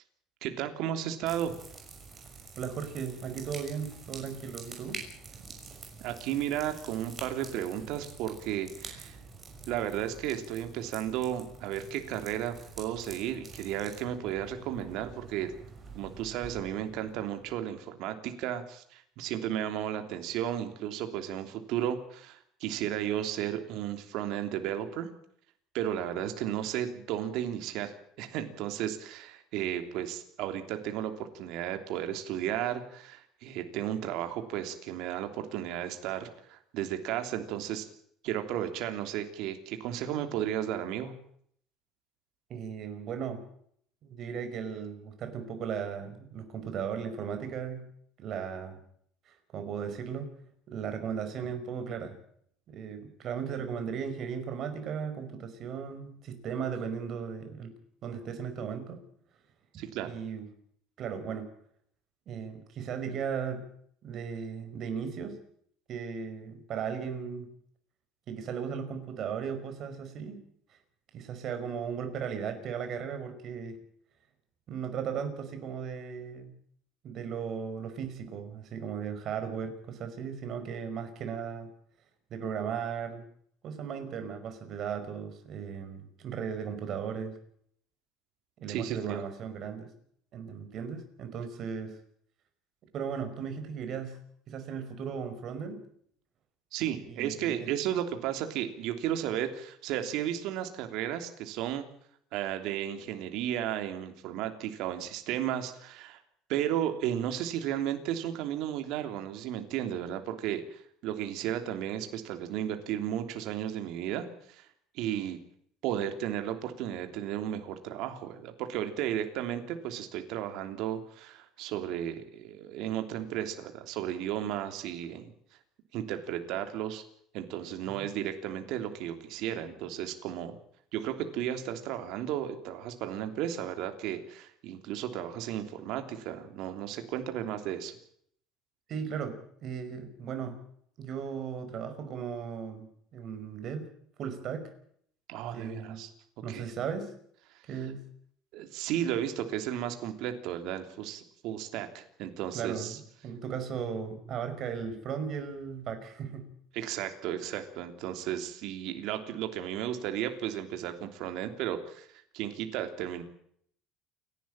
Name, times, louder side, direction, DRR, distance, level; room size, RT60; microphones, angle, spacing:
voice 1, 0.4-1.5 6.0-9.2 9.7-15.5 15.9-25.1 25.7-37.9 38.2-41.1 59.8-60.1 88.7-89.2 96.7-101.8 102.3-106.2 106.5-114.7 114.9-115.4 115.8-125.3 125.9-127.0 127.3-130.5 130.9-138.0 145.3-146.1 146.5-146.6 148.5-153.0 156.7-163.2, right 11 dB, 65° right, 7 dB, 3.2 m, -34 dB
sound 1, 1.3-17.5, right 4 dB, 25° right, 6.2 m, -47 dB
voice 2, 2.6-5.0 42.5-43.4 44.0-47.9 48.2-48.8 49.3-50.3 50.7-52.1 52.7-57.7 58.0-59.0 60.0-60.5 61.0-61.5 62.3-63.7 64.0-65.4 65.9-67.5 68.3-70.4 71.1-73.8 74.7-76.5 77.0-81.7 82.3-83.3 83.6-87.4 88.6-89.9 90.3-92.0 92.9-94.2 94.5-95.8 97.1-97.7 127.9-128.1 138.9-140.6 141.0-142.9 143.1-143.9 144.2-144.6 145.5-146.0 146.4-147.1 147.7-148.0 152.5-156.5, right 7 dB, 45° right, 7 dB, 5.3 m, -36 dB
29.0 x 12.0 x 8.9 m, 0.65 s
cardioid pair, 145°, 0 cm